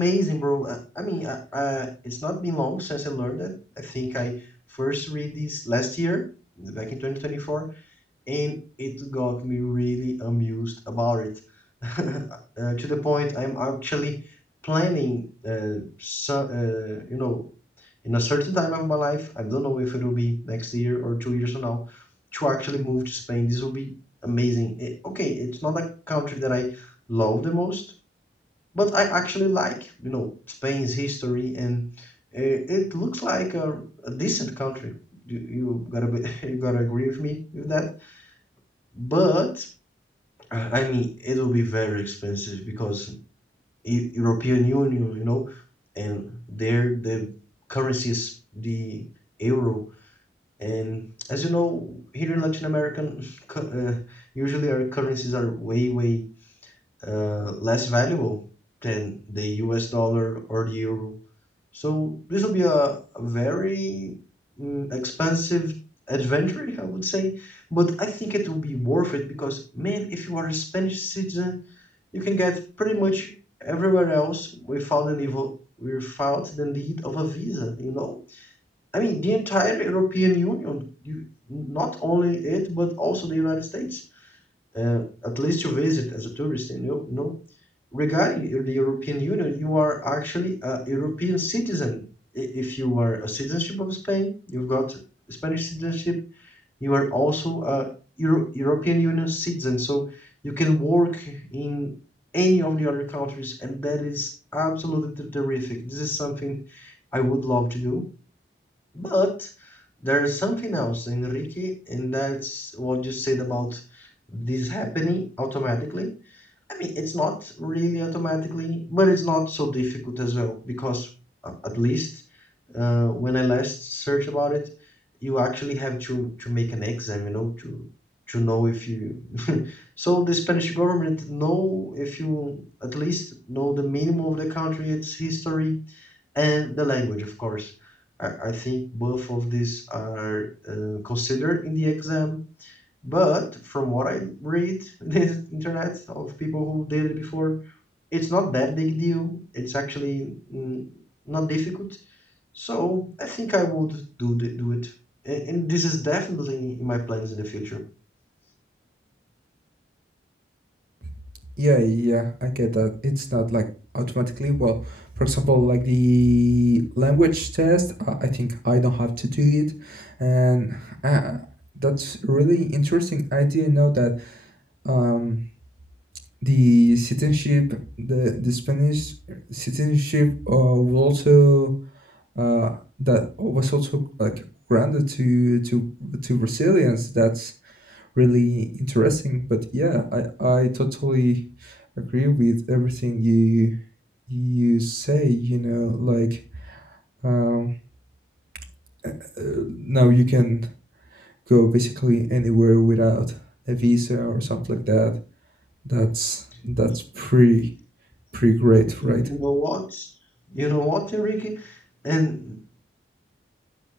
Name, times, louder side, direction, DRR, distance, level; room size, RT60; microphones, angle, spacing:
voice 1, 0.0-4.3 4.7-6.2 6.6-7.7 8.3-11.3 11.8-14.2 14.6-17.4 18.0-22.0 22.3-23.9 24.2-27.8 28.7-30.3 30.6-34.9 35.2-38.2 38.9-39.7 40.5-43.1 43.8-45.6 45.9-47.3 47.7-49.0 49.4-49.8 50.6-56.2 57.0-58.4 58.8-61.1 61.7-64.1 64.6-65.7 66.1-71.5 72.1-73.3 73.6-75.5 75.8-78.5 78.9-81.2 81.5-84.0 84.7-87.3 87.9-92.0 92.3-95.0 95.3-96.2 96.8-97.9 98.2-101.9 102.3-108.0 108.9-109.7 110.0-116.1 116.7-121.1 121.4-122.1 122.7-124.7 125.2-127.8 128.3-137.7 138.2-142.7 143.0-147.6 148.1-150.8 151.2-151.9 152.5-154.9 155.2-157.8 209.3-210.1 210.5-211.8 212.0-212.8, equal, 10° left, 2 dB, 3.1 m, -26 dB
voice 2, 161.6-163.6 163.9-171.4 171.8-174.4 174.8-175.4 176.4-177.6 178.0-181.7 182.4-184.3 184.7-187.5 187.9-191.8 192.1-193.7 194.3-196.4 196.7-196.8 197.2-197.7 199.0-200.7 201.5-203.4 203.7-205.1 205.9-207.7 208.3-209.2, equal, 55° right, 5 dB, 1.7 m, -20 dB
13.5 x 9.5 x 2.3 m, 0.32 s
head